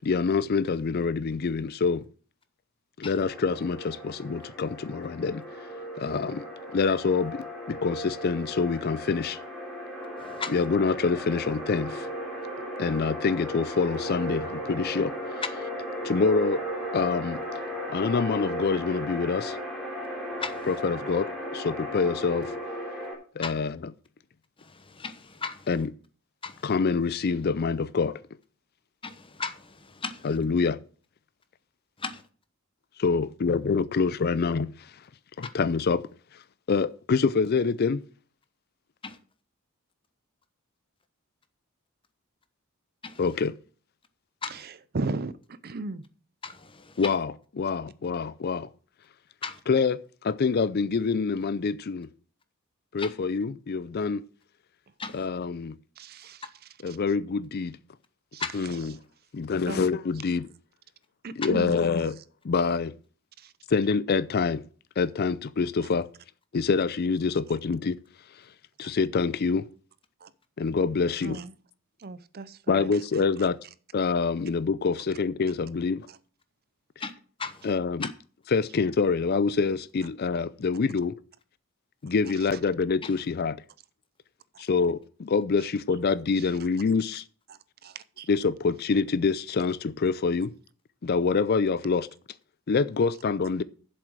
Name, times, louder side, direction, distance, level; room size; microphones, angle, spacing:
voice 1, 0.0-2.1 3.0-5.4 6.0-6.4 6.7-9.4 10.5-12.1 12.8-15.1 16.0-16.6 16.9-17.4 17.9-19.6 20.7-22.5 23.4-23.8 25.7-25.9 26.6-28.2 30.2-30.8 33.0-34.9 35.4-36.0 36.7-38.0 43.2-43.5 47.0-48.7 49.7-52.1 52.9-54.2 55.1-55.7 56.8-57.8 58.5-58.9 59.3-60.5 61.4-62.2 62.4-62.9 63.7-64.6 65.0-66.1 66.5-68.0 68.3-68.4 68.8-69.7 70.6-71.4 72.7-73.6 73.9-76.1 77.6-78.1 78.5-81.2 82.0-83.6 84.6-87.2 88.3-90.5 91.0-92.1 92.7-93.6, left 5 dB, 45° left, 0.4 m, -26 dB
sound 1, 3.2-23.1, equal, ahead, 3.5 m, -36 dB
voice 2, 10.2-10.5 20.4-20.7 23.4-23.5 24.6-25.7 26.4-26.6 29.0-30.3 32.0-32.2 39.0-39.2 43.0-43.2 44.4-44.6 46.4-47.0 49.4-49.6 53.0-53.1 55.0-55.3 58.4-58.5 77.0-77.1 77.4-77.7 78.0-78.1, left 5 dB, 25° left, 1.1 m, -36 dB
voice 3, 44.5-46.0 56.0-56.5 56.9-57.0 58.3-58.4 59.7-59.8 61.2-61.8 63.4-63.5 70.2-70.3 71.2-71.5 72.0-73.0 73.4-73.5 76.1-76.2 82.4-82.5 86.4-86.5 87.5-88.3, right 3 dB, 45° right, 0.6 m, -36 dB
7.8 x 7.4 x 7.9 m
head